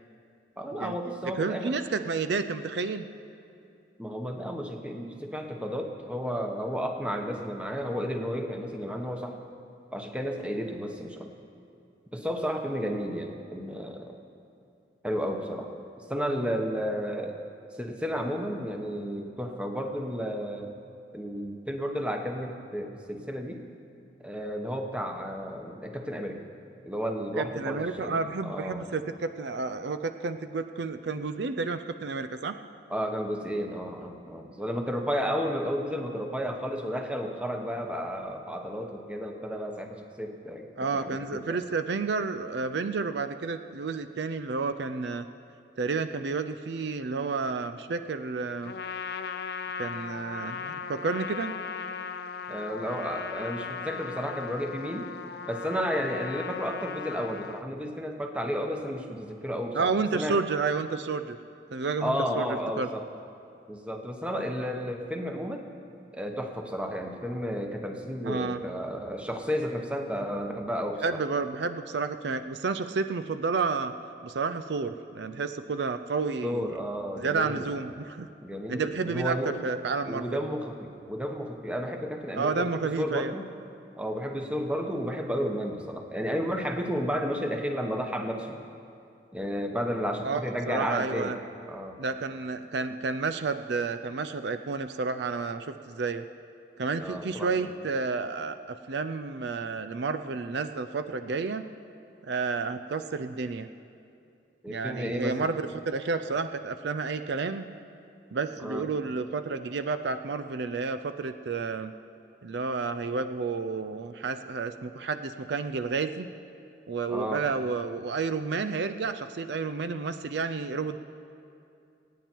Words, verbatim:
آه لأ يعني هو بُص ده هو في كمان في الآخر ناس كانت مأيّداه أنت متخيّل؟ ما هو ما لأ مش في بُص في اعتقادات هو هو أقنع الناس اللي معاه، هو قدر إن هو يقنع الناس اللي معاه إن هو صح، فعشان كده الناس أيّدته بس مش أكتر. بس هو بصراحة فيلم جميل يعني، فيلم حلو أوي بصراحة. بس أنا ال ال السلسلة عمومًا يعني تحفة، وبرضه ال الفيلم برضه اللي عجبني في في السلسلة دي آآ اللي هو بتاع كابتن أمريكا، اللي هو لوحده كابتن خالص أمريكا أنا الشخص باحب باحب آه. سلسلة كابتن آآ هو كانت كانت كان كان جزئين تقريبًا في كابتن أمريكا صح؟ آه كان جزئين آه، آه، آه، بس هو لمّا كان رفيع أول ما أول جزء لمّا كان رفيع خالص ودخل وخرج بقى بقى بعضلات وكده، وابتدى بقى ساعتها شخصية كابتن آه كان أمريكا تظهر. فيرست افنجر افنجر وبعد كده الجزء التاني اللي هو كان آه، تقريبا كان بيواجه فيه اللي هو مش فاكر آه، كان آه، فكرني كده. آه، اللي هو انا مش متذكر بصراحه كان بيواجه في مين، بس انا يعني اللي انا فاكره اكتر الجزء الاول بصراحه. انا الجزء الثاني اتفرجت عليه اه بس انا مش متذكره قوي اه بصراحه. بس وينتر انا سولجر ايوه وينتر سولجر كان بيواجه وينتر اه سولجر اه اه افتكرت. بالظبط بالظبط. بس انا ال- ال- الفيلم عموما آه، تحفه بصراحه يعني. الفيلم آه، كتمثيل اه وكالشخصيه ذات نفسها انت انا بحبها قوي بحب بصراحه. بر- بحب بصراحة كابتن أمريكا بس أنا شخصيتي المفضلة بصراحة ثور يعني تحسه كده قوي ثور اه زيادة عن جميل اللزوم. أنت جميل بتحب مين أكتر هو، في في عالم مارفل؟ ودمه خفيف ودمه خفيف. انا بحب كابتن اه امريكا دمه وبحب ثور خفيف أيوه. برضو. اه بحب ثور برضو وبحب ايرون مان بصراحه. يعني ايرون مان حبيته من بعد المشهد الاخير لما ضحى بنفسه، يعني بدل عشان خاطر اه يرجع بصراحة العالم أيوه تاني اه. ده كان كان كان مشهد كان مشهد أيقوني بصراحة أنا ما شفت زيه. كمان في اه في شوية بصراحه آه، أفلام آه، لمارفل نازلة الفترة الجاية آه، هتكسر الدنيا. فيلم يعني ايه هي مثلا؟ مارفل الفترة الأخيرة بصراحة كانت أفلامها أي كلام. بس اه بيقولوا الفترة الجديدة بقى بتاعت مارفل اللي هي فترة آه، اللي هو هيواجهوا حاس... اسمه حد اسمه كانج الغازي و- اه وبقى اه و... وايرون مان هيرجع شخصية ايرون مان الممثل يعني روبرت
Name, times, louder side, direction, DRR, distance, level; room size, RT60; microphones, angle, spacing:
voice 1, 0.6-1.8 4.0-9.4 9.9-11.3 12.1-14.2 15.0-15.7 16.1-17.4 17.7-20.7 21.1-23.6 24.2-26.4 26.8-28.8 32.9-40.7 40.9-41.6 52.5-55.1 55.5-60.4 62.0-63.1 63.7-65.6 66.1-71.2 76.4-77.7 78.4-79.6 80.0-83.5 84.0-88.6 89.3-91.3 91.7-92.0 97.0-97.7 104.6-105.5 108.6-108.9 117.1-117.4, equal, 5° right, 3 dB, 1.0 m, -32 dB
voice 2, 1.4-3.1 27.4-32.6 40.8-45.3 45.8-48.7 49.8-51.5 59.7-61.4 61.7-62.5 62.8-62.9 68.2-68.6 71.0-73.9 74.2-76.7 77.2-78.3 78.7-79.4 79.6-80.4 82.3-83.3 90.2-90.4 90.7-91.4 92.0-96.3 96.8-101.6 102.2-103.7 104.7-107.7 108.3-111.9 112.4-116.3 116.9-121.0, right 4 dB, 65° right, 10 dB, 0.5 m, -31 dB
Trumpet, 48.6-57.6, left 6 dB, 55° left, 0.5 m, -37 dB
26.5 x 9.1 x 4.5 m, 2.5 s
head